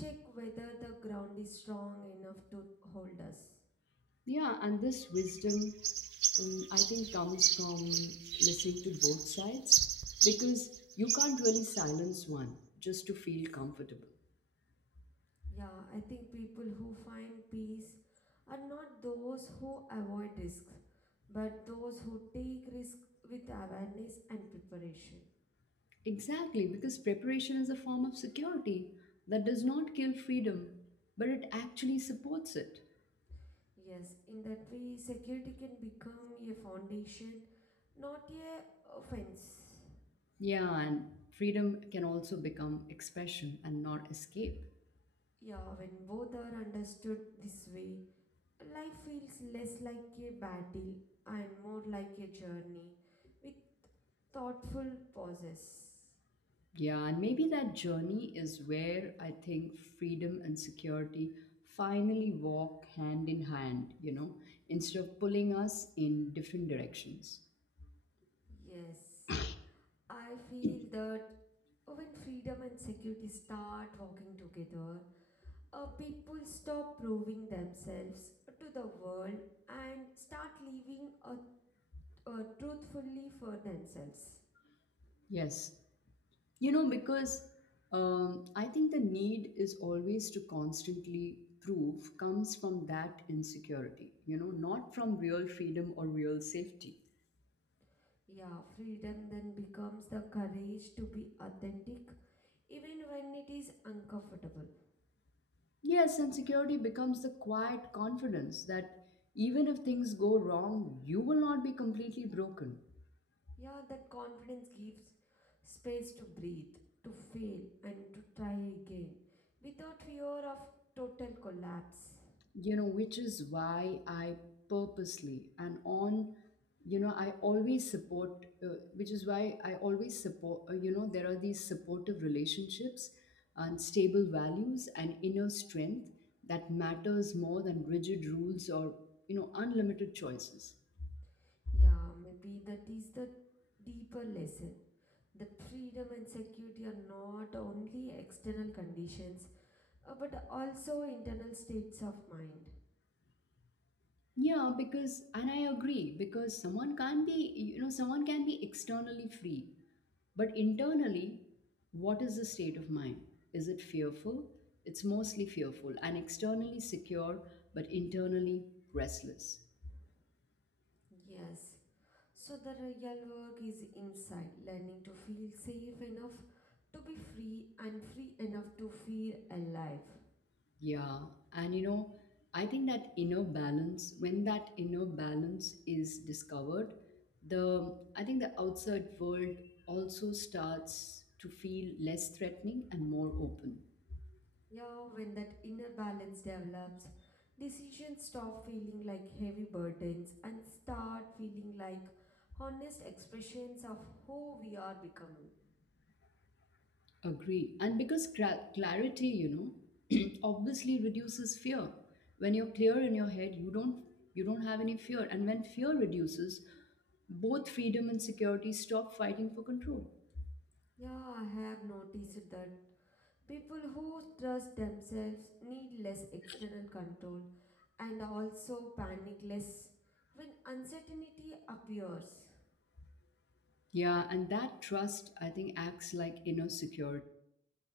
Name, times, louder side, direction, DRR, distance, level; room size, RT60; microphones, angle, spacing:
voice 1, 0.0-3.6 15.5-18.0 18.5-20.8 21.3-22.9 23.2-25.2 33.8-37.4 37.9-40.0 45.4-48.0 48.6-51.0 51.3-53.5 54.3-56.0 68.5-69.1 70.1-71.2 71.9-78.3 78.6-81.4 82.3-84.4 98.3-102.0 102.2-104.8 113.6-116.6 117.0-120.7 121.0-122.4 141.4-143.3 143.8-144.8 145.1-152.7 171.1-171.8 172.1-180.2 194.7-205.5 221.0-222.7 223.1-229.9 230.3-232.6, equal, 10° left, 1 dB, 1.5 m, -46 dB
voice 2, 4.3-5.7 6.4-9.8 10.2-10.7 11.0-12.6 12.8-14.0 26.1-28.9 29.3-30.7 31.2-32.7 40.4-41.1 41.3-44.6 56.7-59.7 60.0-61.3 61.7-64.3 64.7-67.4 69.3-69.6 70.6-70.8 85.3-85.7 86.6-87.4 87.9-91.4 91.6-96.9 105.8-108.9 109.3-112.8 122.5-124.4 124.7-126.3 126.8-128.3 128.6-133.1 133.6-136.0 136.4-139.0 139.3-140.7 141.7-141.9 154.4-159.7 160.4-161.4 161.9-163.2 163.5-164.4 164.9-167.4 167.7-168.6 168.9-169.6 180.8-182.1 182.5-186.9 187.4-189.6 189.9-193.8 207.2-209.7 210.1-211.9 212.4-214.1 214.3-216.8 217.3-220.1 233.9-237.2, left 2 dB, 65° left, 10 dB, 0.7 m, -36 dB
sound 1, 5.2-10.8 11.1-12.0, right 12 dB, 65° right, 0.4 m, -32 dB
20.5 x 8.3 x 2.7 m, 0.78 s
head